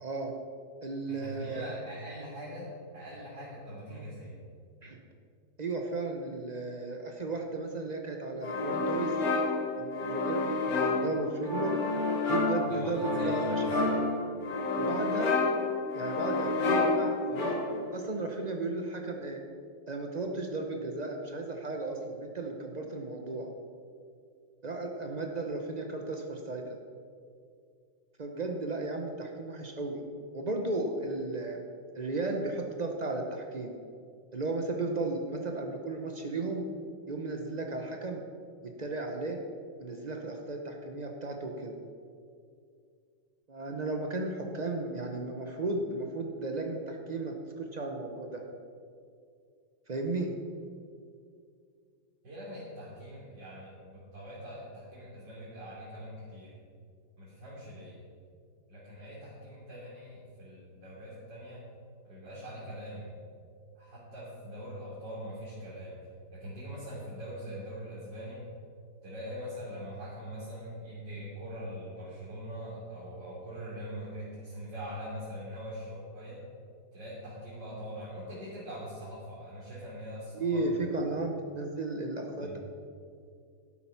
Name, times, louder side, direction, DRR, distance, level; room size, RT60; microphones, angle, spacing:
voice 1, 0.0-0.3 0.8-1.7 4.8-5.0 5.6-9.2 9.8-11.7 12.3-14.0 14.7-15.4 15.9-17.6 17.9-19.4 19.9-23.5 24.6-26.6 28.2-30.0 30.3-31.6 31.9-33.7 34.3-36.6 37.1-38.2 38.6-39.4 39.8-41.7 43.5-48.4 49.9-50.3 80.3-82.6, right 2 dB, 85° right, 3 dB, 0.3 m, -34 dB
voice 2, 1.1-4.3 12.6-13.8 52.2-56.5 57.2-58.0 58.7-61.6 62.0-63.1 63.8-66.0 66.3-68.5 69.0-76.4 76.9-80.7 82.4-82.6, equal, 65° right, -10 dB, 3.7 m, -42 dB
sound 1, 8.4-17.9, left 3 dB, 50° left, 2.2 m, -30 dB
12.0 x 8.6 x 5.7 m, 2.3 s
omnidirectional pair, 2.2 m